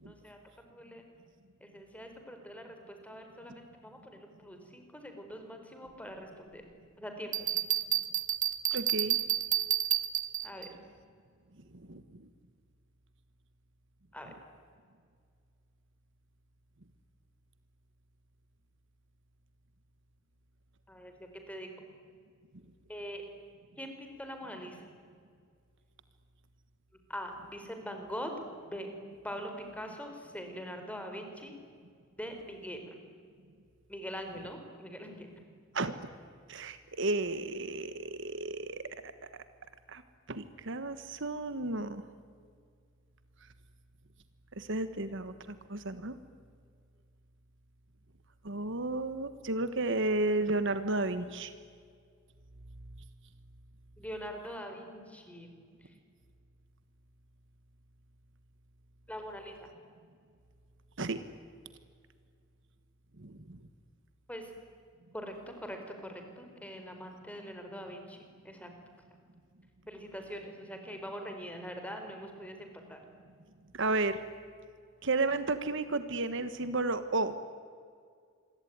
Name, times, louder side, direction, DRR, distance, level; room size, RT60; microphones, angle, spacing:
voice 1, 0.1-1.0 1.6-6.6 7.0-7.3 10.4-10.7 14.1-14.3 20.9-21.1 21.5-21.7 22.9-23.3 23.8-24.8 27.1-28.3 28.7-28.9 29.2-31.5 32.2-32.9 33.9-35.3 54.0-55.5 55.8-55.9 59.1-59.6 64.3-64.5 65.1-68.7 69.9-73.0, equal, 5° left, 5 dB, 4.4 m, -43 dB
Bell, 7.3-10.7, right 11 dB, 40° right, 1.1 m, -30 dB
voice 2, 8.7-9.2 11.7-12.3 35.7-35.9 36.5-39.1 39.9-40.0 40.3-42.0 44.6-46.1 48.4-51.5 61.0-61.2 63.2-63.6 73.7-74.2 75.0-77.3, right 2 dB, 60° right, 11 dB, 1.4 m, -33 dB
27.0 x 23.0 x 9.5 m, 2.1 s
head